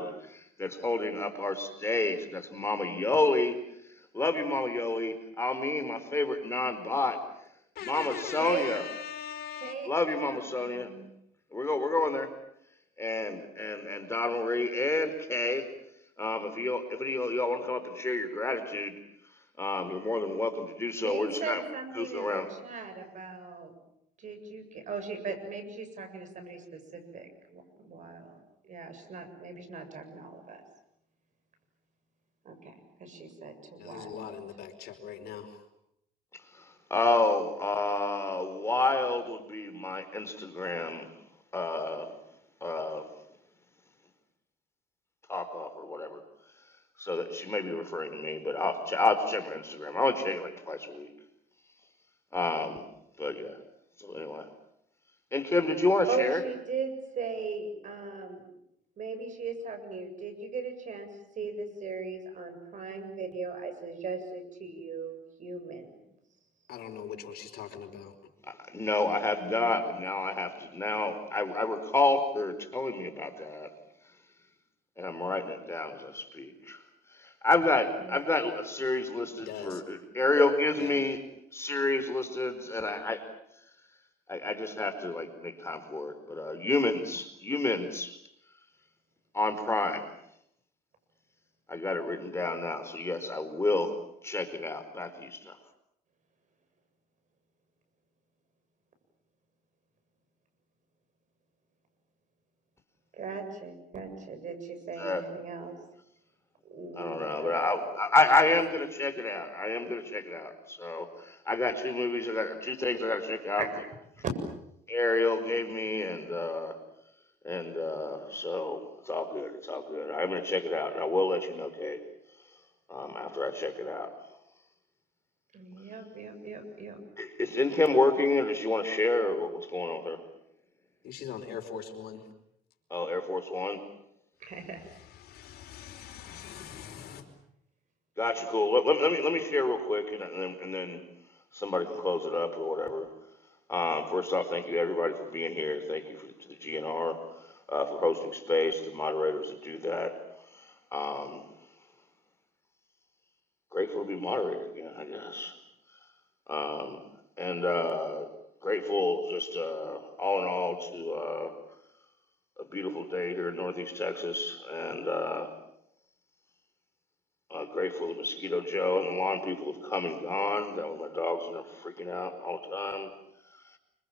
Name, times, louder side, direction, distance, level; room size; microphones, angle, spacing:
voice 1, 0.0-3.6 4.1-7.2 7.8-8.8 9.8-10.9 11.5-12.3 13.0-15.7 16.2-19.0 19.6-21.6 21.9-22.5 36.5-41.1 41.5-42.1 42.6-43.1 45.3-46.2 47.0-51.1 52.3-52.8 53.2-53.6 54.0-54.5 55.3-56.4 68.5-73.7 75.0-76.8 77.1-81.2 81.5-83.2 84.3-88.2 89.3-90.1 91.7-94.0 94.2-95.6 105.0-105.2 107.0-113.6 114.9-116.8 117.4-122.0 122.9-124.1 127.2-130.2 132.9-133.8 138.2-141.0 141.5-143.1 143.7-147.2 147.7-150.2 150.5-151.5 153.7-155.6 156.5-157.0 157.4-158.3 158.6-161.5 162.6-165.5 167.5-173.1, left 2 dB, 15° left, 4.6 m, -30 dB
voice 2, 7.8-9.8 33.8-35.6 66.7-68.1 79.5-79.8 80.8-81.0 131.0-132.2 135.2-137.2, left 9 dB, 70° left, 5.0 m, -41 dB
voice 3, 8.4-8.8 9.6-9.9 10.3-11.1 21.0-23.7 24.2-28.4 28.6-30.6 32.4-32.7 33.0-34.4 56.1-58.4 59.0-61.1 61.4-66.0 69.5-69.7 73.4-73.5 78.0-78.2 103.2-105.8 106.6-107.8 108.2-108.5 113.6-113.8 125.5-127.0 134.4-134.8, right 5 dB, 45° right, 7.6 m, -38 dB
29.5 x 26.0 x 7.3 m
cardioid pair, 110°, 17 cm